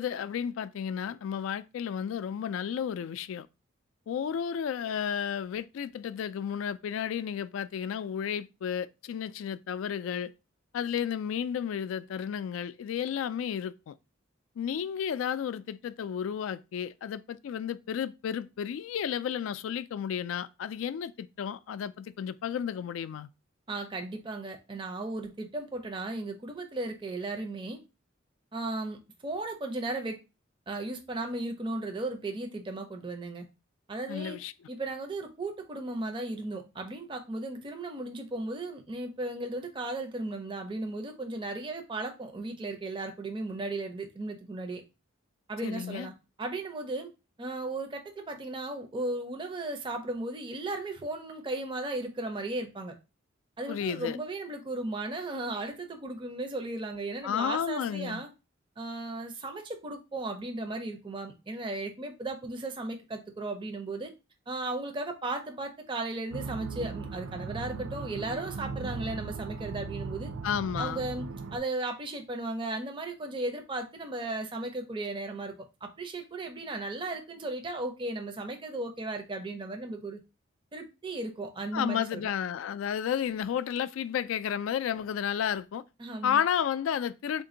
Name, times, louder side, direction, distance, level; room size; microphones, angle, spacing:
voice 1, 0.0-3.5 4.1-10.3 10.7-13.9 14.6-23.3 34.1-34.5 45.6-46.1 53.7-54.2 57.2-58.2 70.4-71.0 81.7-85.8 86.2-87.4, left 8 dB, 80° left, 0.3 m, -32 dB
voice 2, 23.7-27.8 28.5-30.2 30.7-33.5 33.9-34.4 34.7-44.8 45.5-46.1 46.4-47.1 47.4-53.0 53.6-58.3 58.8-64.1 64.5-70.3 70.8-80.2 80.7-82.2 86.0-86.4, right 2 dB, 25° right, 0.5 m, -36 dB
sound 1, 66.3-71.6, right 4 dB, 75° right, 0.5 m, -38 dB
3.6 x 2.5 x 3.7 m
head